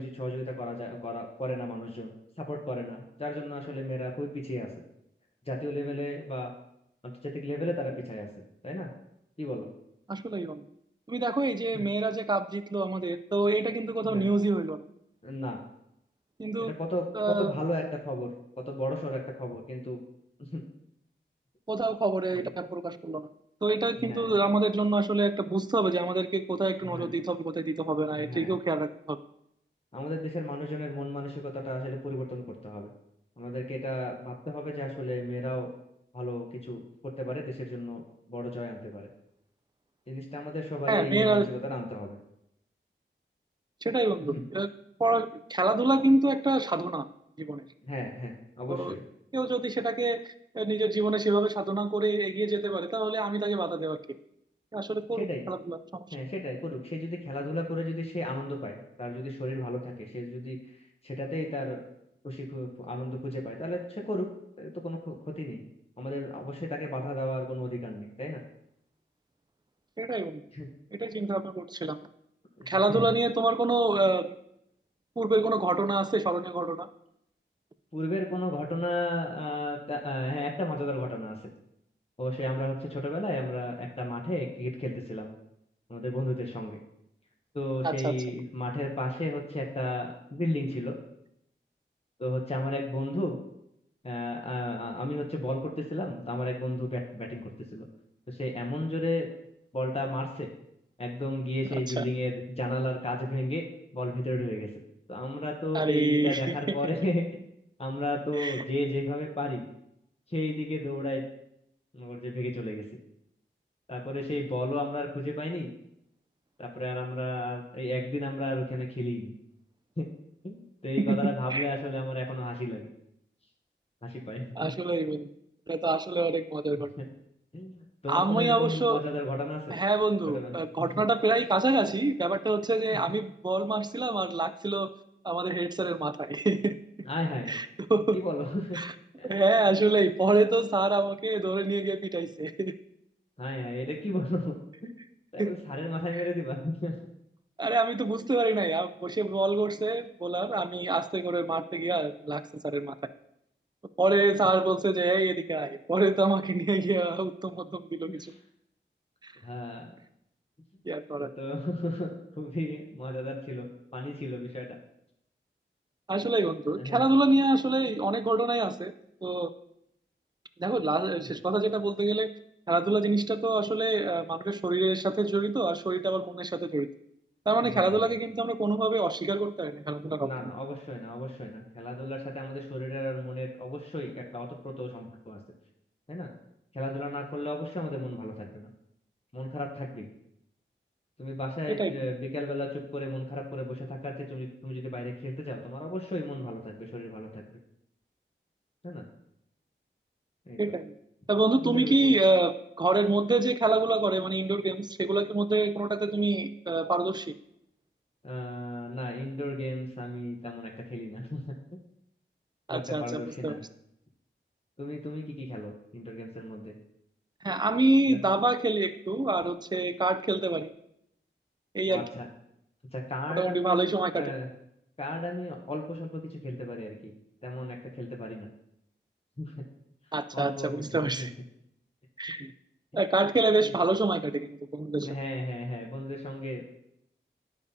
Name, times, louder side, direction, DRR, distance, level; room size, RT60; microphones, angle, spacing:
voice 1, 0.0-4.7 5.5-6.5 7.0-8.3 8.6-8.9 9.4-9.7 11.7-11.8 14.0-14.3 15.2-15.6 16.8-17.1 17.4-18.3 18.6-20.0 20.5-20.6 22.3-22.5 24.1-24.3 26.9-27.1 28.2-28.6 29.9-32.9 33.4-35.7 36.1-36.8 37.2-38.0 38.3-39.1 40.1-42.2 44.3-44.4 47.8-49.0 55.1-55.4 56.1-60.6 61.0-61.8 62.2-64.3 64.6-65.6 66.0-68.4 70.5-70.7 72.6-73.0 77.9-81.4 82.2-85.3 85.9-86.8 87.5-90.9 92.2-93.4 94.0-97.9 98.3-99.3 99.7-100.5 101.0-103.6 103.9-104.7 105.1-107.2 107.8-109.6 110.3-111.2 111.9-112.8 113.9-115.7 116.6-119.3 120.0-120.1 120.4-122.9 124.0-124.7 127.0-127.1 127.5-129.8 130.3-130.5 130.8-131.0 137.0-137.5 138.1-138.8 139.2-139.3 143.4-144.5 145.3-146.9 158.1-158.2 159.4-159.8 161.2-162.1 162.4-163.7 163.9-164.8 166.7-167.0 171.2-171.3 177.7-178.1 180.2-185.4 186.1-186.3 186.7-188.7 189.3-190.1 191.2-197.4 198.8-199.0 200.5-200.6 201.4-202.1 208.2-211.4 212.7-213.6 214.8-216.7 218.1-218.2 221.9-222.3 222.9-224.5 225.0-227.1 227.4-228.5 229.4-229.5 230.3-231.3 233.6-233.7 235.0-236.7, left 1 dB, 30° left, 1 dB, 0.9 m, -34 dB
voice 2, 10.1-10.6 11.1-14.8 16.4-16.7 17.1-17.6 21.7-23.3 23.6-29.2 40.9-41.5 43.8-44.7 45.0-47.1 47.4-47.6 48.7-49.0 49.3-50.2 50.5-54.0 54.7-56.0 70.0-70.4 71.0-72.0 72.7-74.3 75.2-76.9 87.8-88.1 102.0-102.1 105.7-106.7 108.4-108.6 121.0-121.2 121.5-121.7 124.6-125.3 125.7-126.9 128.1-129.0 129.7-134.9 135.2-137.1 137.5-138.2 138.7-138.9 139.2-142.8 145.4-145.6 146.1-146.3 147.6-153.0 154.0-158.3 159.2-159.3 160.9-161.3 166.1-168.9 169.2-169.5 170.6-172.3 172.7-176.9 177.5-180.4 191.7-191.9 200.6-200.9 201.3-207.3 212.7-213.6 217.4-220.7 221.7-222.0 223.4-224.3 230.1-231.3 232.2-232.5 232.9-235.1, right 2 dB, 20° right, 13 dB, 0.4 m, -27 dB
11.0 x 5.3 x 2.8 m, 0.76 s
wide cardioid pair, 55°, 20 cm